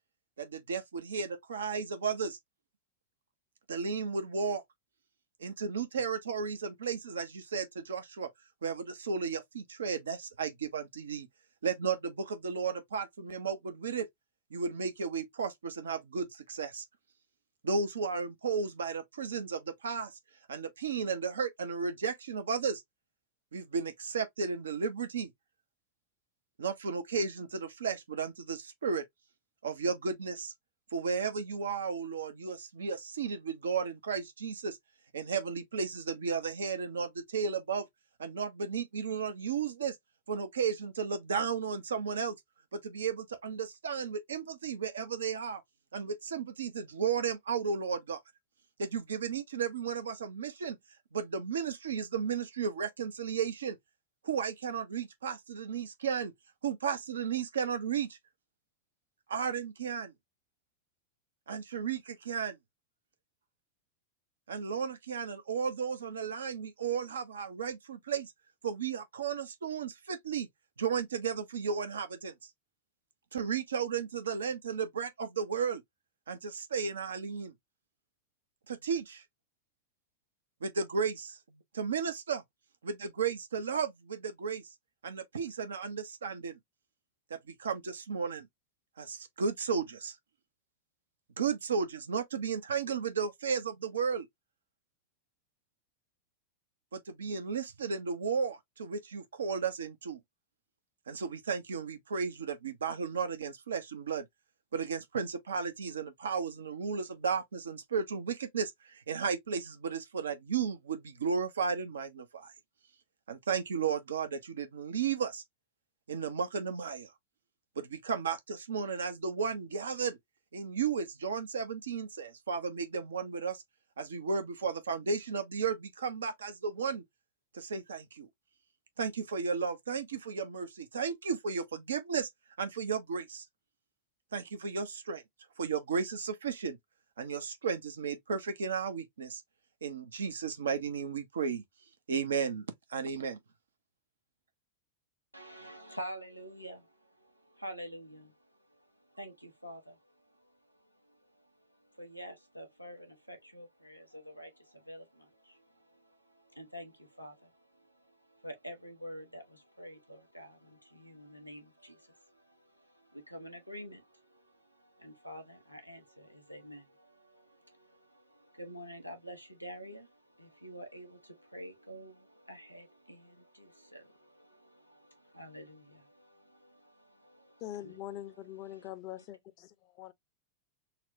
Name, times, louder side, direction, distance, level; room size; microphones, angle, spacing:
voice 1, 0.4-2.4 3.7-4.6 5.4-8.3 8.6-11.3 11.6-14.1 14.5-16.8 17.6-20.2 20.5-22.8 23.5-25.3 26.6-29.0 29.6-30.5 30.9-34.8 35.1-37.9 38.2-40.0 40.3-42.3 42.7-45.6 45.9-48.2 48.8-50.8 51.1-53.8 54.2-56.3 56.6-58.2 59.3-60.1 61.5-62.6 64.5-68.3 68.6-70.5 70.8-72.3 73.3-75.8 76.3-77.5 78.7-79.2 80.6-81.4 81.7-82.4 82.8-84.7 85.0-86.6 87.3-88.5 89.0-90.2 91.4-94.3 96.9-100.2 101.1-104.3 104.7-112.5 113.3-115.4 116.1-117.1 117.8-120.2 120.5-123.6 124.0-127.0 127.5-128.3 129.0-132.3 132.6-133.5 134.3-135.2 135.6-136.8 137.2-139.4 139.8-141.6 142.1-143.4, right 6 dB, 70° right, 0.5 m, -34 dB
voice 2, 145.3-148.4 148.7-150.5 151.1-151.5 151.9-178.2 178.6-178.9, equal, 90° right, 1.0 m, -48 dB
voice 3, 177.6-180.1, left 13 dB, 40° left, 0.6 m, -43 dB
4.1 x 2.1 x 2.5 m
figure-of-eight pair, 90°, 0 cm